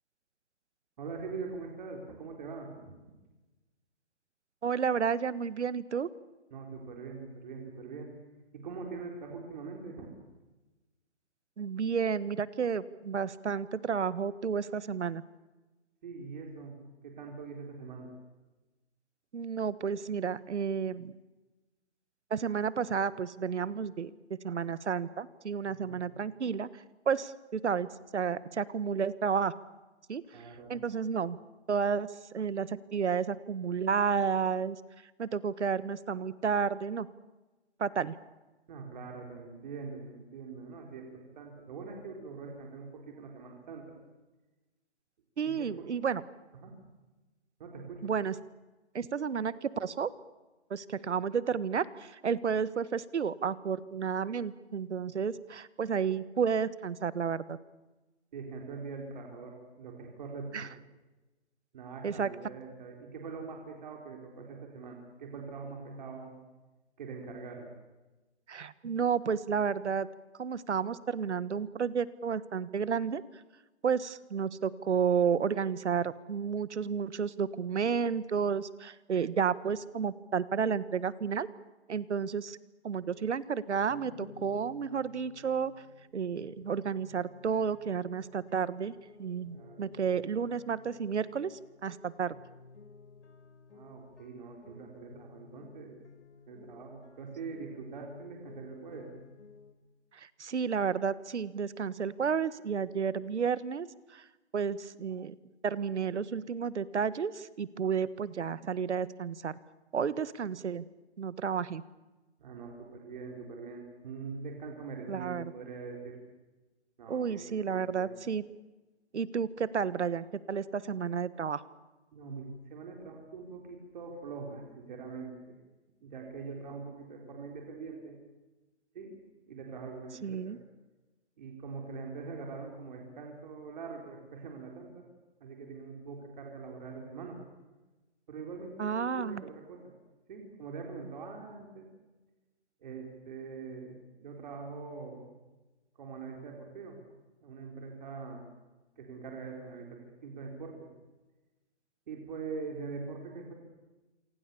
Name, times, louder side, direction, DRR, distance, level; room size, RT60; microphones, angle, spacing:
voice 1, 1.0-3.2 6.5-8.1 8.5-10.1 16.0-16.7 17.0-18.1 25.7-26.0 30.3-30.8 38.7-43.9 45.4-45.9 46.6-46.7 47.6-48.1 55.0-55.1 58.3-60.7 61.7-66.3 67.0-67.7 89.5-90.2 93.7-96.0 96.5-99.1 112.4-116.2 117.0-118.2 122.1-125.6 126.0-128.2 128.9-129.2 129.5-130.6 131.4-135.1 135.4-137.4 138.3-139.9 140.3-141.9 142.8-145.3 145.9-147.0 147.4-148.5 149.0-150.7 152.1-153.5, right 4 dB, 40° right, 1 dB, 4.4 m, -43 dB
voice 2, 4.6-6.1 11.6-15.2 19.3-21.1 22.3-24.1 24.4-29.5 30.1-30.4 30.7-31.4 31.7-34.8 35.2-37.1 37.8-38.1 45.4-46.2 48.0-48.3 48.9-50.1 50.7-57.6 60.5-60.7 62.0-62.3 68.5-70.1 70.4-73.2 73.8-81.5 81.9-82.6 82.8-85.7 86.1-92.3 100.1-104.2 104.5-105.3 105.6-109.6 109.9-110.9 111.2-111.8 115.1-115.5 117.1-118.4 119.1-121.6 130.2-130.6 138.8-139.4, right 6 dB, 80° right, 17 dB, 1.5 m, -31 dB
sound 1, 83.0-99.7, left 5 dB, 80° left, 4.5 m, -55 dB
28.0 x 25.0 x 7.1 m, 1.1 s
hypercardioid pair, 165°, 34 cm